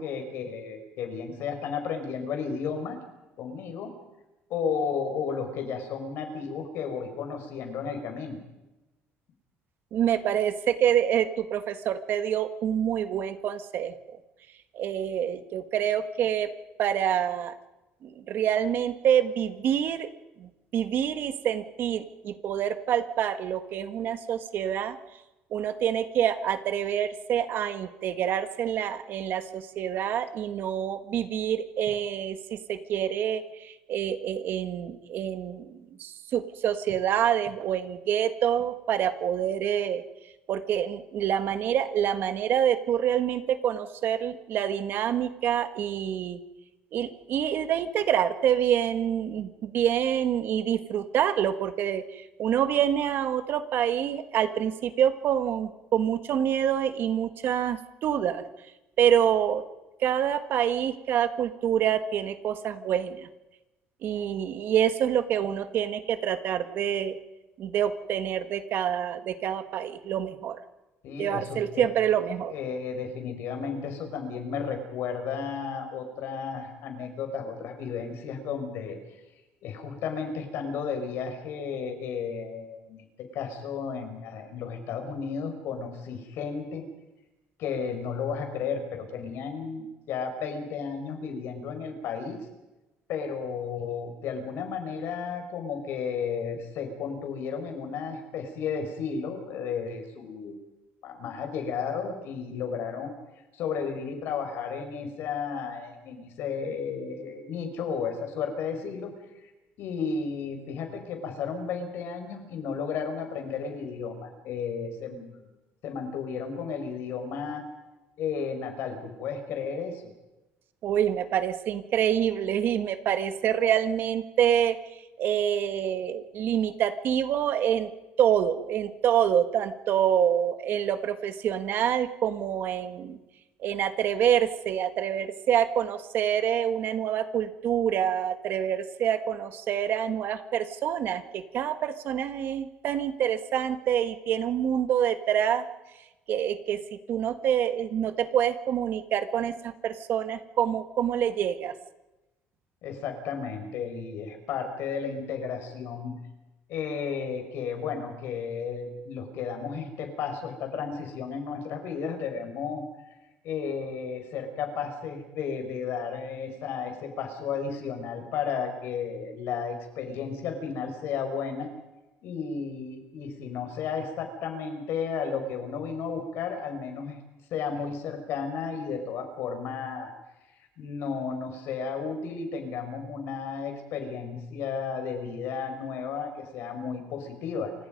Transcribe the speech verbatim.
que, que, que bien sea están aprendiendo el idioma conmigo, o, o los que ya son nativos que voy conociendo en el camino. Me parece que eh, tu profesor te dio un muy buen consejo. Eh, yo creo que para realmente vivir, vivir y sentir y poder palpar lo que es una sociedad, uno tiene que atreverse a integrarse en la, en la sociedad y no vivir, eh, si se quiere, eh, en, en subsociedades o en guetos para poder, eh, porque la manera, la manera de tú realmente conocer la dinámica y, y, y de integrarte bien, bien y disfrutarlo, porque uno viene a otro país al principio con, con mucho miedo y muchas dudas, pero cada país, cada cultura tiene cosas buenas. Y, y eso es lo que uno tiene que tratar de, de obtener de cada, de cada país, lo mejor. Sí, llevarse eso, siempre lo mejor. Eh, definitivamente eso también me recuerda otras anécdotas, otras vivencias donde es justamente estando de viaje, eh, en este caso en, en los Estados Unidos, conocí gente que no lo vas a creer, pero tenían ya veinte años viviendo en el país, pero de alguna manera como que se contuvieron en una especie de silo de su más allegado y lograron sobrevivir y trabajar en, esa, en ese nicho o esa suerte de silo. Y fíjate que pasaron veinte años y no lograron aprender el idioma. Eh, se, se mantuvieron con el idioma eh, natal. ¿Tú puedes creer eso? Uy, me parece increíble y me parece realmente eh, limitativo en todo, en todo, tanto en lo profesional como en, en atreverse, atreverse a conocer una nueva cultura, atreverse a conocer a nuevas personas, que cada persona es tan interesante y tiene un mundo detrás. Que, que si tú no te, no te puedes comunicar con esas personas, ¿cómo, cómo le llegas? Exactamente, y es parte de la integración eh, que, bueno, que los que damos este paso, esta transición en nuestras vidas, debemos eh, ser capaces de, de dar esa, ese paso adicional para que la experiencia al final sea buena. Y, y si no sea exactamente a lo que uno vino a buscar, al menos sea muy cercana y de todas formas no, no sea útil y tengamos una experiencia de vida nueva que sea muy positiva.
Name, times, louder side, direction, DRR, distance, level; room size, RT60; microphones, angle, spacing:
voice 1, 0.0-3.0 3.4-3.9 4.5-8.4 71.0-71.9 72.5-79.0 79.6-86.9 87.6-92.4 93.1-100.6 101.0-103.1 103.5-109.1 109.4-109.5 109.8-115.5 115.8-117.6 118.2-120.0 152.8-156.1 156.7-162.8 163.4-171.7 172.2-177.2 177.5-180.1 180.8-187.7, left 6 dB, 65° left, 6 dB, 5.6 m, -33 dB
voice 2, 9.9-14.2 14.7-16.5 16.8-17.6 18.0-20.1 20.4-25.0 25.5-40.0 40.5-46.4 46.9-58.4 59.0-59.6 60.0-63.3 64.0-67.2 67.6-70.6 71.2-72.5 120.8-124.8 125.2-127.9 128.2-133.2 133.6-145.6 146.3-146.8 147.1-151.7, right 9 dB, 55° right, 10 dB, 1.7 m, -26 dB
28.5 x 26.0 x 5.4 m, 1.0 s
cardioid pair, 155°, 4 cm